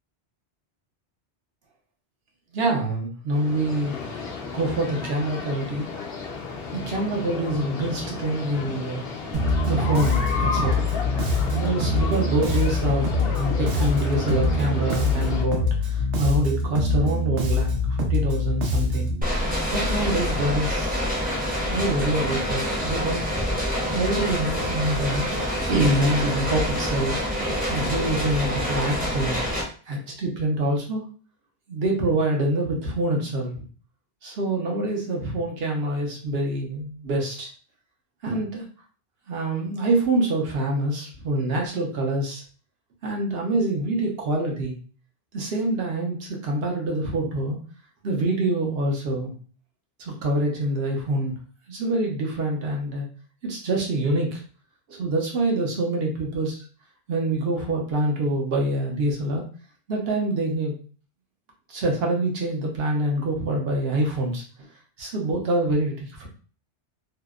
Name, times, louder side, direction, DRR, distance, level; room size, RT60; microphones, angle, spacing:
voice 1, 2.5-4.2 4.5-5.9 6.7-9.1 9.7-10.9 11.5-19.1 19.7-21.3 21.7-23.3 23.9-27.1 27.7-29.4 29.9-31.0 31.7-33.6 34.2-37.5 38.2-38.6 39.3-42.4 43.0-44.8 45.3-47.6 48.0-49.3 50.0-51.3 51.7-53.1 53.4-54.4 54.9-56.6 57.1-59.4 59.9-60.7 61.7-64.7 65.0-66.3, right 1 dB, 65° right, 0 dB, 0.9 m, -26 dB
sound 1, 3.3-15.4, left 4 dB, 65° left, 0.7 m, -33 dB
Bass guitar, 9.3-19.2, left 2 dB, 90° right, 0.9 m, -24 dB
sound 2, 19.2-29.6, equal, 10° right, 0.5 m, -26 dB
2.7 x 2.0 x 2.3 m, 0.40 s
omnidirectional pair, 1.1 m